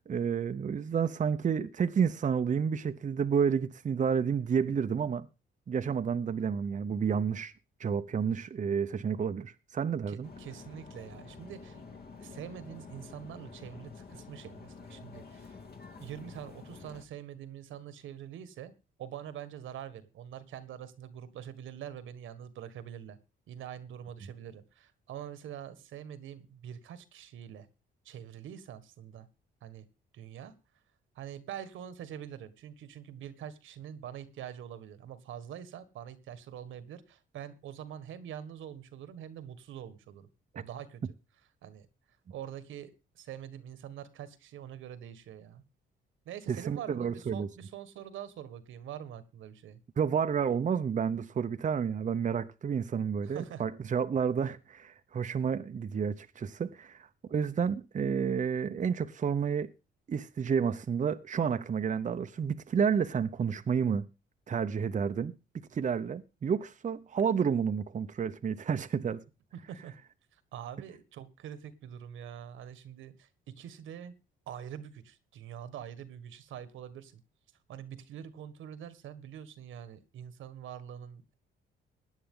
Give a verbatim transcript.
Ee, o yüzden sanki tek insan olayım bir şekilde böyle gitsin idare edeyim diyebilirdim ama yaşamadan da bilemem yani. Bu bir yanlış cevap, yanlış e, seçenek olabilir. Sen ne Ke- derdin? kesinlikle ya. Şimdi sevmediğiniz insanlarla çevrili kısmı şey mesela. Şimdi yirmi tane otuz tane sevmediğim insanla çevriliyse o bana bence zarar verir. Onlar kendi arasında gruplaşabilirler ve beni yalnız bırakabilirler. Yine aynı duruma düşebilirim. Ama mesela sevmediğim birkaç kişiyle çevriliyse aslında hani dünya, hani belki onu seçebilirim. Çünkü çünkü birkaç kişinin bana ihtiyacı olabilir. Ama fazlaysa bana ihtiyaçları olmayabilir. Ben o zaman hem yalnız olmuş olurum hem de mutsuz olmuş olurum. O daha kötü. Hani oradaki sevmediğim insanlar kaç kişi ona göre değişiyor ya. Neyse, senin var Kesinlikle mı? doğru Bir son bir söylüyorsun. son soru daha sor bakayım. Var mı aklında bir şey? Ve var ver olmaz mı? Bende soru biter mi ya? Ben meraklı bir insanım böyle. Farklı cevaplarda hoşuma gidiyor açıkçası. O yüzden eee, en çok sormayı isteyeceğim aslında şu an aklıma gelen daha doğrusu. Bitkilerle sen konuşmayı mı tercih ederdin? Bitkilerle. Yoksa hava durumunu mu kontrol etmeyi tercih ederdin? Abi çok kritik bir durum ya. Hani şimdi ikisi de ayrı bir güç. Dünyada ayrı bir güce sahip olabilirsin. Hani bitkileri kontrol edersen biliyorsun yani insanın varlığının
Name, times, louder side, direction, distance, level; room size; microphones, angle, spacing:
voice 1, 0.1-5.3 5.7-7.5 7.8-10.3 46.5-47.5 50.0-57.0 57.3-59.7 60.1-64.1 64.5-65.3 65.7-69.2, right 7 dB, 40° right, 0.8 m, -30 dB
voice 2, 10.1-11.8 12.2-15.6 16.0-18.7 19.0-23.2 23.5-27.7 28.0-29.3 29.6-29.9 30.1-30.5 31.1-40.3 40.5-41.0 41.6-41.9 42.3-45.6 46.2-49.8 53.2-53.6 69.7-69.9 70.3-74.1 74.5-77.2 77.7-81.3, right 9 dB, 80° right, 1.6 m, -45 dB
sound 1, 10.2-17.0, left 4 dB, 50° left, 2.7 m, -49 dB
17.0 x 10.0 x 3.8 m
cardioid pair, 90°, 20 cm